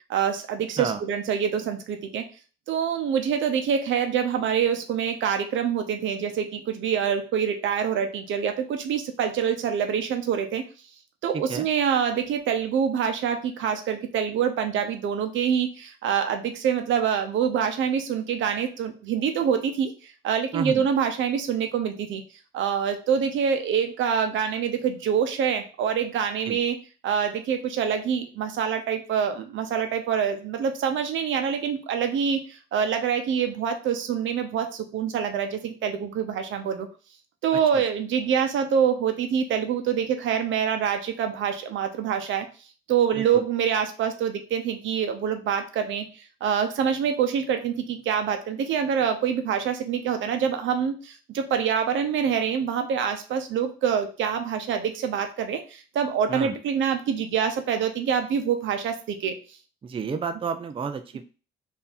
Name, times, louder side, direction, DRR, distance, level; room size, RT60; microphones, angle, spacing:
voice 1, 0.1-2.2 2.7-10.6 11.2-22.2 22.5-26.7 27.0-36.9 37.4-42.5 42.9-59.4, right 7 dB, 75° right, 6 dB, 0.7 m, -26 dB
voice 2, 11.3-11.7 20.5-20.9 26.4-26.6 37.5-37.8 43.1-43.4 56.3-56.6 59.8-61.2, right 5 dB, 25° right, 8 dB, 0.4 m, -31 dB
3.5 x 2.7 x 4.1 m, 0.36 s
cardioid pair, 90°, 20 cm